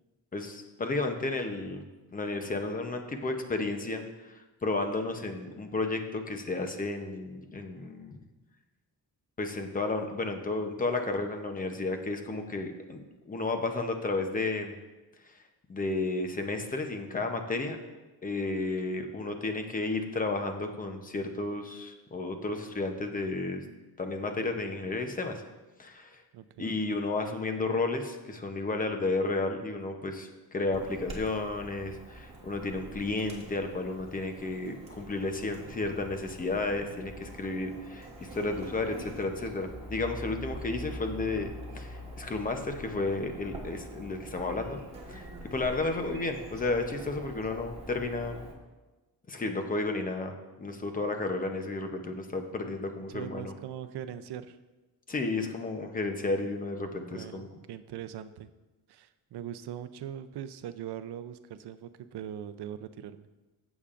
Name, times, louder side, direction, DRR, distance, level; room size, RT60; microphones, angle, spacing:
voice 1, 0.3-8.2 9.4-14.8 15.7-17.8 18.2-23.6 24.0-25.4 25.8-26.2 26.6-44.8 45.1-48.4 49.3-53.5 55.1-57.5, left 3 dB, 20° left, 5 dB, 0.7 m, -32 dB
voice 2, 26.3-26.8 53.1-54.6 57.1-58.5 58.9-63.3, right 10 dB, 85° right, 11 dB, 0.6 m, -41 dB
Chirp tweet / Buzz, 30.7-48.5, right 1 dB, 15° right, 1.5 m, -45 dB
15.0 x 7.2 x 2.5 m, 1.1 s
wide cardioid pair, 180°, 39 cm